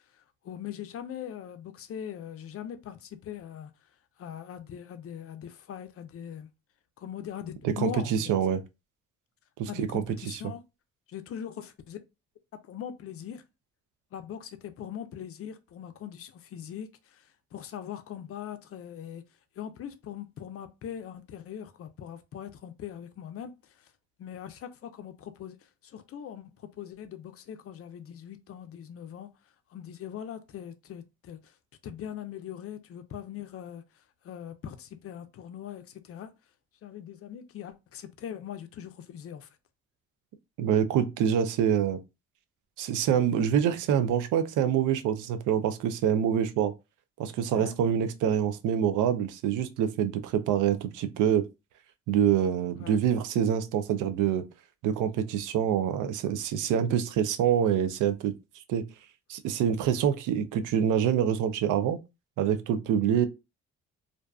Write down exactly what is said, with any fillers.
Oh, mais j'ai jamais euh, boxé, euh, j'ai jamais participé à, à, à des, à des, à des fights, à des, comment dire, à des Des tournois en compétitions, fait, ouais. Tout ce à qui est des compétition. compétitions. J'ai toujours refusé. C'est pas pour mon plaisir. La boxe, c'était pour mon plaisir, pour ma condition physique, pour savoir combattre et, et en plus pour, pour ma paix intérieure, quoi, pour, pour être en paix avec moi-même. Mais à chaque fois qu'on me proposait, surtout on me proposait de boxer quand j'avais dix-huit ans, dix-neuf ans, on me disait, voilà, t'es- t'es- t'es- tu t'es bien amélioré, tu veux pas venir euh, euh, participer à un tournoi, et cetera. J'avais des amis qui acceptaient, mais moi j'ai toujours refusé en fait. Bah écoute, déjà, c'est euh, c'est c'est un, je vais dire que c'est un bon choix et que c'est un mauvais choix, tout simplement parce que c'est un mauvais choix. Parce que ça reste quand même une expérience mémorable. C'est juste le fait de préparer un tout petit peu, de, euh, de Ouais, vivre ces instants, c'est-à-dire de, de compétition. euh, C'est c'est- c'est un peu stressant et c'est un peu, c'est c'est une pression qui, que tu n'as jamais ressentie avant avec tout le public.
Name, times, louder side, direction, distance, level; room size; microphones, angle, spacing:
voice 1, 0.1-3.7 4.2-6.5 7.0-8.3 9.7-10.6 11.1-12.0 12.6-13.4 14.1-19.2 19.6-23.9 24.2-29.3 29.7-31.5 31.8-36.3 36.8-39.5 47.5-47.8 52.8-53.0 63.1-63.3, left 9 dB, 50° left, 0.4 m, -41 dB
voice 2, 7.6-8.6 9.6-10.4 40.6-42.0 42.8-46.7 47.2-51.5 52.1-54.5 54.8-58.3 58.7-58.8 59.3-62.0 62.4-63.3, right 9 dB, 85° right, 0.4 m, -26 dB
2.5 x 2.3 x 2.3 m
cardioid pair, 90°, 30 cm